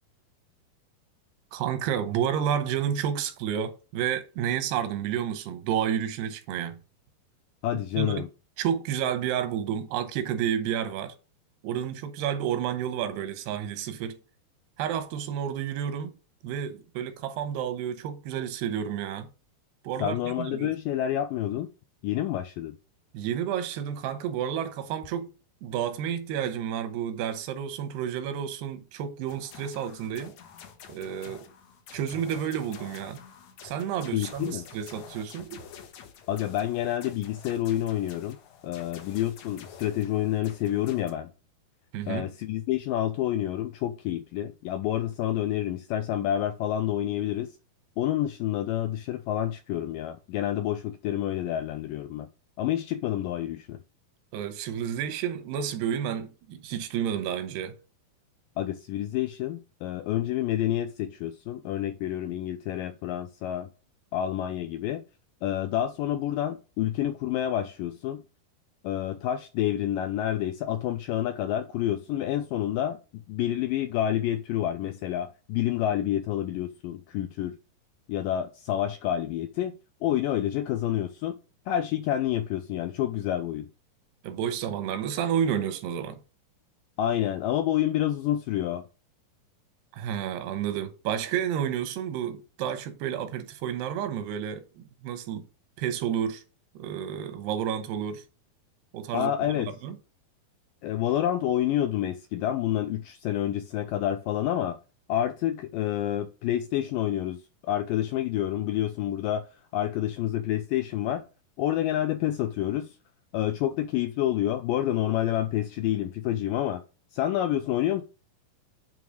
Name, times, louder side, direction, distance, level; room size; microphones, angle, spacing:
voice 1, 1.5-6.8 8.0-8.2 8.6-11.1 11.6-14.2 14.8-16.1 16.4-19.3 19.8-20.7 23.1-25.3 25.6-30.3 30.9-31.5 31.9-33.2 33.6-35.7 41.9-42.3 54.3-57.8 84.2-86.2 89.9-95.5 95.8-96.4 96.8-98.2 98.9-99.3 99.8-100.0, right 9 dB, 90° right, 3.0 m, -30 dB
voice 2, 7.6-8.3 20.0-21.7 22.0-22.8 34.1-34.7 36.3-38.4 38.6-41.3 42.1-47.5 48.0-52.3 52.6-53.8 58.6-63.7 64.1-65.0 65.4-68.2 68.8-73.0 73.3-77.6 78.1-79.7 80.0-81.4 81.7-83.7 87.0-88.8 99.1-99.7 100.8-104.8 105.1-109.5 109.7-111.2 111.6-112.9 113.3-116.8 117.1-118.0, left 12 dB, 90° left, 2.0 m, -28 dB
sound 1, 29.3-41.1, left 7 dB, 70° left, 1.8 m, -48 dB
9.3 x 3.6 x 6.3 m
omnidirectional pair, 4.5 m